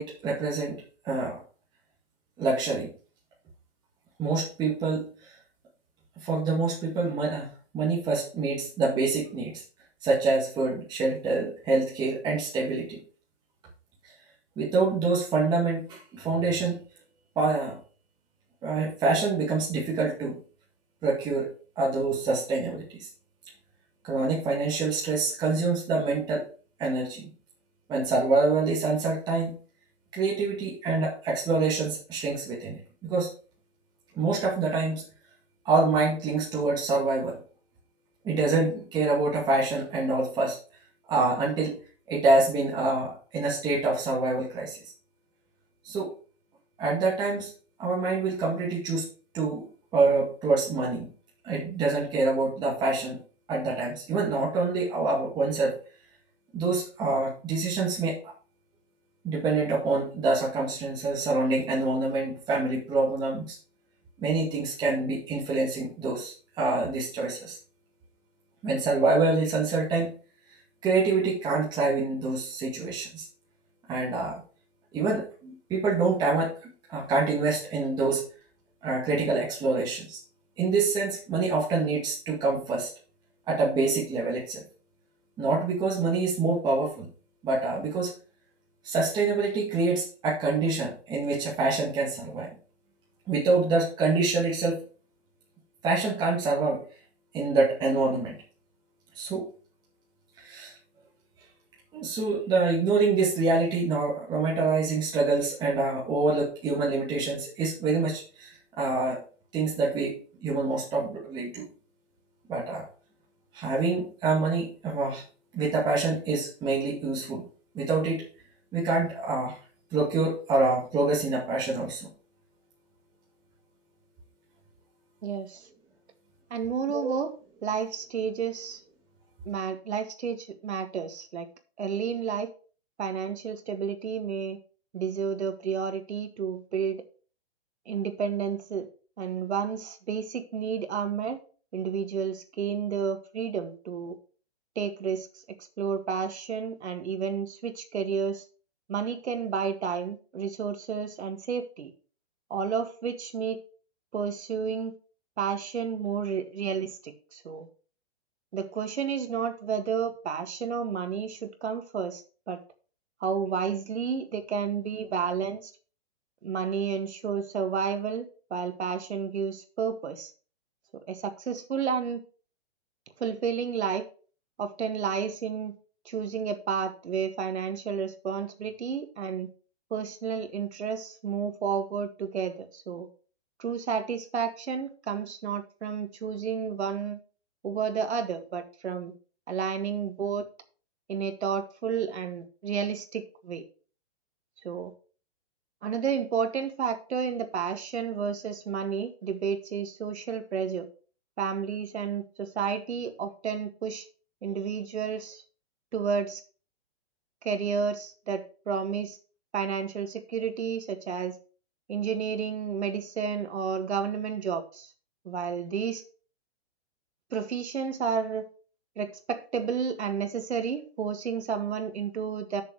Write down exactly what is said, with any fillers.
it represent uh, luxury. Most people, for the most people, mon- money first meets the basic needs such as food, shelter, healthcare, and stability. Without those fundament foundation, pa- uh, fashion becomes difficult to procure or those sustainabilities. Chronic financial stress consumes the mental energy. When survival is uncertain, creativity and explorations shrinks within it. Because most of the times our mind clings towards survival. It doesn't care about a fashion and all first uh, until it has been uh, in a state of survival crisis. So at that times our mind will completely choose to uh, towards money. It doesn't care about the fashion at the times. Even not only our oneself, those uh, decisions may dependent upon the circumstances surrounding environment, family problems. Many things can be influencing those uh, these choices. When survival is uncertain, creativity can't thrive in those situations, and uh, even people don't have a, uh, can't invest in those uh, critical explorations. In this sense, money often needs to come first at a basic level itself. Not because money is more powerful, but uh, because sustainability creates a condition in which a fashion can survive. Without the condition itself, fashion can't survive in that environment. So, so the ignoring this reality, nor romanticizing struggles and uh, overlook human limitations is very much uh, things that we human most probably do. But uh, having uh, money uh, with a passion is mainly useful. Without it, we can't uh, procure or uh, progress in a passion also. Yes. And moreover, life stages mat- life stage matters. Like early in life, financial stability may deserve the priority to build independence, and once basic need are met, individuals gain the freedom to take risks, explore passion, and even switch careers. Money can buy time, resources, and safety, all of which make pursuing passion more re- realistic. So the question is not whether passion or money should come first, but how wisely they can be balanced. Money ensures survival while passion gives purpose. So, a successful and fulfilling life often lies in choosing a path where financial responsibility and personal interests move forward together. So, true satisfaction comes not from choosing one over the other, but from aligning both in a thoughtful and realistic way. So, another important factor in the passion versus money debates is social pressure. Families and society often push individuals towards careers that promise financial security, such as engineering, medicine, or government jobs. While these professions are respectable and necessary, forcing someone into them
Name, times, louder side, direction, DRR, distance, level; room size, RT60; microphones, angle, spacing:
voice 1, 0.0-1.4 2.4-2.9 4.2-5.3 6.2-7.5 7.7-9.6 10.0-13.0 14.6-16.8 17.4-17.8 18.6-20.4 21.0-21.5 21.8-23.1 24.0-26.4 26.8-27.3 27.9-29.5 30.1-33.3 34.2-35.0 35.7-37.4 38.2-40.6 41.1-41.8 42.1-44.8 45.8-46.1 46.8-47.5 47.8-49.0 49.3-49.7 49.9-51.1 51.4-53.2 53.5-55.8 56.5-58.1 59.2-63.6 64.2-67.6 68.6-70.1 70.8-73.3 73.9-74.3 74.9-76.5 76.9-78.2 78.8-80.2 80.6-82.9 83.5-84.6 85.4-87.1 87.4-88.1 88.8-92.5 93.3-94.8 95.8-96.8 97.3-98.4 99.2-99.4 100.4-100.7 101.9-109.2 109.5-110.1 110.4-111.6 112.5-112.8 113.5-115.2 115.5-117.4 117.7-118.2 118.7-119.6 119.9-122.1 126.9-127.1, right 3 dB, 15° right, -5 dB, 2.0 m, -26 dB
voice 2, 125.2-125.7 126.5-127.3 127.6-128.8 129.5-131.5 131.8-132.5 133.0-134.6 134.9-137.0 137.9-138.9 139.2-141.4 141.7-144.2 144.8-145.3 145.8-148.4 148.9-151.9 152.5-153.6 154.1-154.9 155.4-157.7 158.5-162.6 163.2-165.7 166.4-170.3 171.1-172.2 173.2-174.1 174.6-175.7 176.1-179.5 179.9-183.1 183.6-187.2 187.6-189.1 189.5-190.5 191.1-193.6 194.6-194.9 195.8-200.9 201.4-204.0 204.4-205.4 205.9-206.4 207.4-209.2 209.5-211.4 211.9-214.9 215.3-216.0 217.3-218.4 219.0-222.6, right 7 dB, 85° right, 7 dB, 1.8 m, -31 dB
8.0 x 6.8 x 4.8 m, 0.38 s
hypercardioid pair, 165°, 32 cm